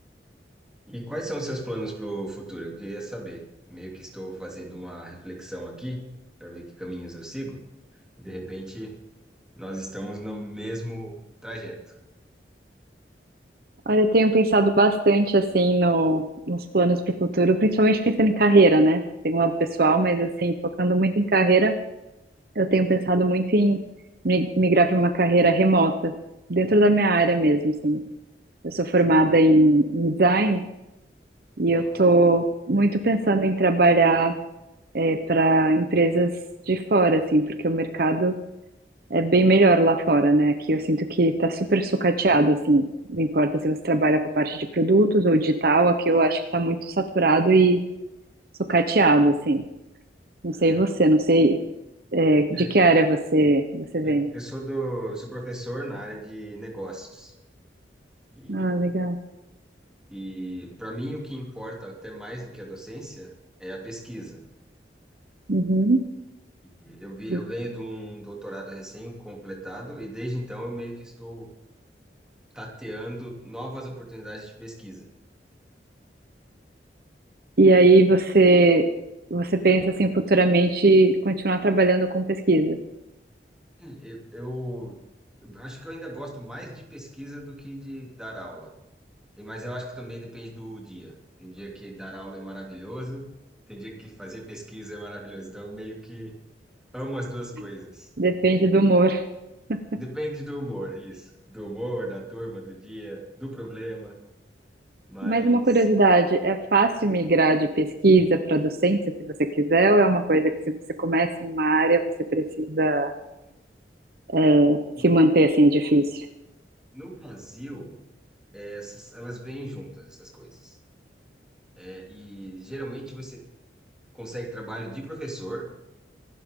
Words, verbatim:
E quais são os seus planos para o futuro? Eu queria saber. Meio que estou fazendo uma reflexão aqui para ver que caminhos eu sigo. E de repente, nós estamos no mesmo trajeto. Olha, eu tenho pensado bastante assim no, nos planos para o futuro, principalmente pensando em carreira, né? Tem um lado pessoal, mas assim, focando muito em carreira, eu tenho pensado muito em mi- migrar para uma carreira remota, dentro da minha área mesmo, assim. Eu sou formada em, em design e eu estou muito pensando em trabalhar para empresas de fora, assim, porque o mercado é bem melhor lá fora, né? Aqui eu sinto que tá super sucateado, assim. Não importa se você trabalha com parte de produtos ou digital, aqui eu acho que tá muito saturado e sucateado, assim. Não sei você, não sei é, de que área você, você vem. Eu sou do, eu sou professor na área de negócios. Ah, E, legal. e para mim o que importa até mais do que a docência é a pesquisa. Uhum. Eu vi, eu venho de um doutorado recém-completado e desde então eu meio que estou tateando novas oportunidades de pesquisa. E aí você, você pensa assim futuramente continuar trabalhando com pesquisa? Eu, eu acho que eu ainda gosto mais de pesquisa do que de dar aula. E- Mas eu acho que também depende do dia. Tem dia que dar aula é maravilhoso, tem dia que fazer pesquisa é maravilhoso. Então eu meio que amo as duas coisas. Depende do humor. Depende do humor, é isso. Do humor, da turma, do dia, do problema. Mas uma Mas curiosidade, é fácil migrar de pesquisa para docência, se você quiser, ou é uma coisa que se você começa em uma área, você precisa se manter assim, difícil? no Brasil, é, essas- elas vêm juntas, essas coisas. É, e geralmente você consegue trabalho de professor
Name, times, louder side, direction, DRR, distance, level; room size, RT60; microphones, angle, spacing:
voice 1, 0.9-6.1 6.4-7.7 8.2-9.0 9.6-11.1 11.4-11.9 31.7-32.1 50.5-50.8 52.5-52.8 54.0-57.3 58.3-58.9 60.1-63.3 63.6-64.5 66.6-71.5 72.5-75.0 83.8-85.0 85.4-88.7 89.4-91.1 91.4-93.2 93.7-96.3 96.9-98.1 99.9-104.2 105.1-105.7 115.0-115.1 116.9-117.9 118.5-120.8 121.8-123.4 124.1-125.7, right 1 dB, 5° right, -1 dB, 3.1 m, -36 dB
voice 2, 13.9-21.7 22.6-23.8 24.2-26.1 26.5-28.0 28.6-30.6 31.6-34.3 34.9-36.3 36.7-38.4 39.1-47.8 48.7-49.6 50.4-51.6 52.1-54.3 58.5-59.2 65.5-66.0 67.3-67.4 77.6-78.9 79.3-82.8 98.2-99.2 99.7-99.8 105.2-112.0 112.3-113.1 114.3-116.2, right 2 dB, 60° right, 8 dB, 1.0 m, -20 dB
24.5 x 12.5 x 3.8 m, 0.93 s
head